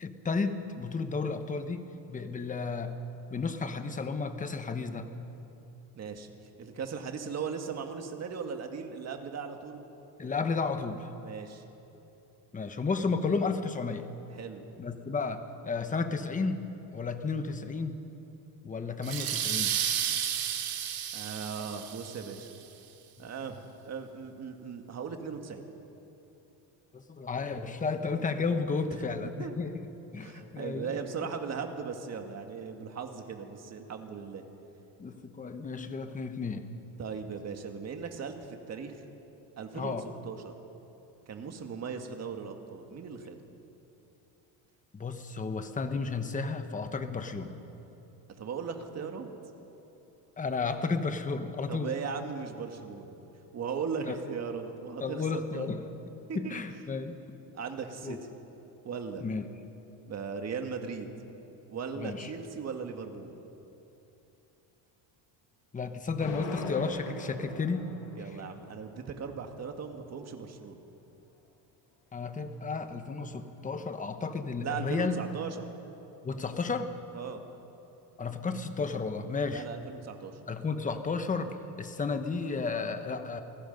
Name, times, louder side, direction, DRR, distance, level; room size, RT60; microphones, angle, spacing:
voice 1, 0.0-2.9 3.3-5.1 10.2-11.1 12.5-14.1 14.8-18.0 18.6-19.7 21.6-21.7 26.9-29.9 30.1-30.9 31.2-31.3 35.0-36.9 39.7-40.1 44.9-47.5 50.4-51.9 54.1-54.2 55.0-56.0 56.3-57.2 58.0-58.2 59.2-59.5 62.0-62.3 65.7-67.9 72.1-75.2 76.2-76.9 78.2-79.7 80.5-83.4, left 4 dB, 15° left, 8 dB, 1.1 m, -33 dB
voice 2, 6.0-6.3 6.6-9.8 11.2-11.6 14.3-14.6 21.1-22.5 23.2-25.6 28.9-29.0 29.4-29.6 30.2-34.4 37.0-39.0 39.6-39.9 40.2-40.5 41.3-43.4 48.4-49.3 51.7-53.2 53.5-55.7 56.3-56.5 57.5-58.3 58.8-59.2 60.1-61.1 61.7-63.4 68.2-70.8 74.6-75.7 77.1-77.4 79.5-80.4, right 6 dB, 35° right, 5 dB, 1.9 m, -38 dB
sound 1, 19.0-22.5, right 9 dB, 50° right, 1.9 m, -32 dB
sound 2, 66.2-69.1, left 4 dB, 80° left, 2.9 m, -41 dB
28.5 x 19.0 x 5.4 m, 3.0 s
cardioid pair, 145°, 45 cm